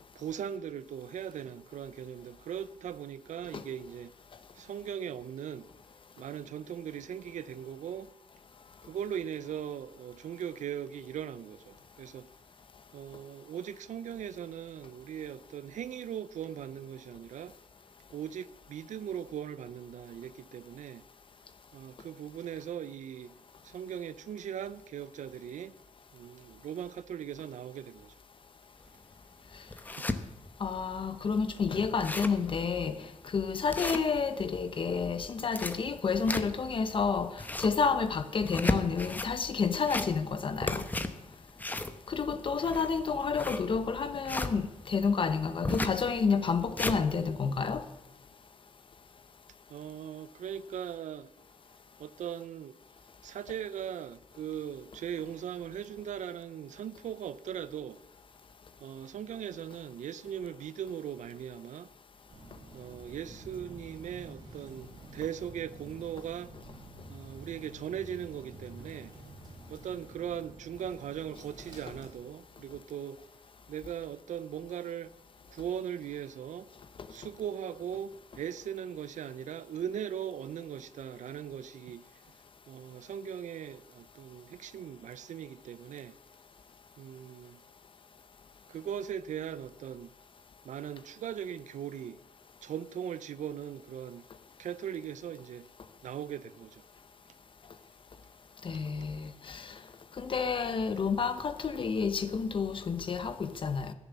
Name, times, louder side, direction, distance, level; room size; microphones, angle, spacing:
voice 1, 0.1-4.1 4.5-5.7 6.2-8.1 8.8-12.3 12.9-17.6 18.1-21.1 21.7-23.3 23.6-25.7 26.1-28.1 30.0-30.1 49.7-51.3 52.0-52.8 53.2-58.0 58.8-61.9 62.7-66.5 67.1-69.1 69.7-73.2 73.7-75.1 75.5-76.7 77.1-82.1 82.7-86.2 87.0-87.6 88.7-90.1 90.6-92.2 92.6-94.3 94.6-95.7 96.0-96.8 98.7-98.8, right 9 dB, 85° right, 0.5 m, -39 dB
sound 1, 28.9-29.0 29.5-30.2 30.7-30.8 31.1-31.2 31.6-31.7 31.9-32.5 32.9-33.0 33.7-34.5 35.3-36.8 37.2-37.8 38.4-39.3 39.7-40.4 40.6-44.5 45.6-46.0 46.4-47.0, left 2 dB, 15° left, 0.8 m, -34 dB
voice 2, 30.6-40.8 42.1-47.9 98.6-99.7 100.2-103.9, left 5 dB, 45° left, 0.8 m, -30 dB
Bird, 62.3-72.1, right 2 dB, 35° right, 4.0 m, -50 dB
14.5 x 7.0 x 7.2 m
wide cardioid pair, 160°, 12 cm